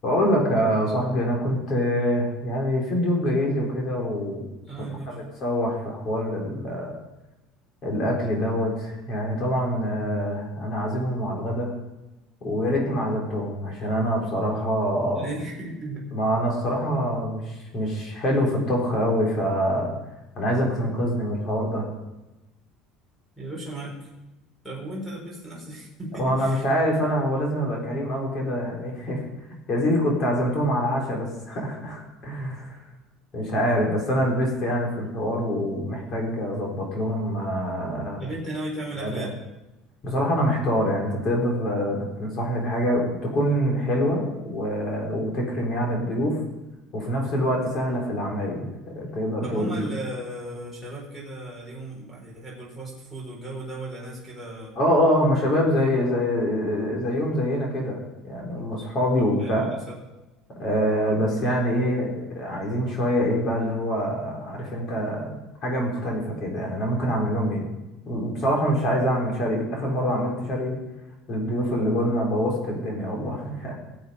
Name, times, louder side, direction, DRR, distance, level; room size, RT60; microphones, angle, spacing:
voice 1, 0.0-4.5 5.1-6.9 7.8-11.7 12.4-15.3 16.1-19.9 20.4-21.9 26.2-29.2 29.7-32.8 33.3-38.2 39.0-39.3 40.0-43.1 43.3-46.4 46.9-49.9 54.8-58.0 58.2-59.7 60.5-67.6 68.1-70.7 71.3-73.7, equal, 35° left, -1 dB, 4.1 m, -25 dB
voice 2, 4.7-5.2 15.1-16.1 23.4-24.1 24.6-26.6 38.2-39.4 49.4-54.8 58.6-58.7 59.2-60.0, right 1 dB, 5° left, -3 dB, 4.4 m, -36 dB
21.0 x 8.0 x 5.0 m, 1.0 s
cardioid pair, 165°, 0 cm